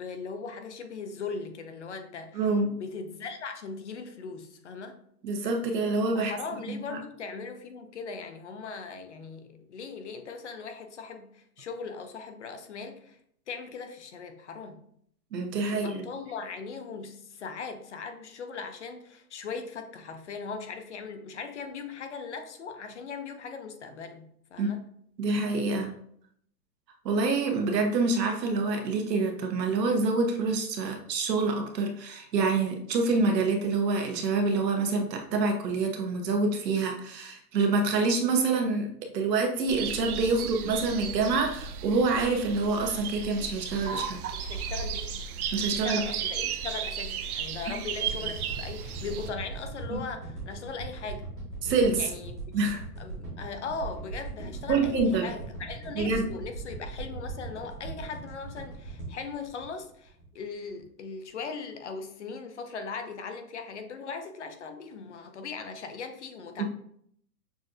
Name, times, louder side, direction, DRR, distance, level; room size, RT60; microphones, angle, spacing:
voice 1, 0.0-2.5 2.8-4.9 6.1-13.2 13.5-14.8 15.7-24.8 40.3-40.4 44.3-45.2 45.6-51.3 52.0-52.6 53.0-66.6, left 5 dB, 45° left, 7 dB, 0.6 m, -39 dB
voice 2, 2.3-2.7 5.2-6.3 6.7-7.0 15.3-16.0 24.6-24.7 25.2-25.9 27.0-38.9 39.1-44.2 45.5-46.0 49.9-50.0 51.6-52.1 52.5-52.8 54.7-55.3 55.9-56.3 66.6-66.7, right 3 dB, 80° right, 3 dB, 1.1 m, -26 dB
sound 1, 39.7-49.3, right 7 dB, 65° right, 0.6 m, -34 dB
sound 2, 48.0-60.4 60.8-60.9, right 3 dB, 5° left, 0.9 m, -39 dB
6.3 x 2.6 x 2.5 m, 0.66 s
hypercardioid pair, 170°, 49 cm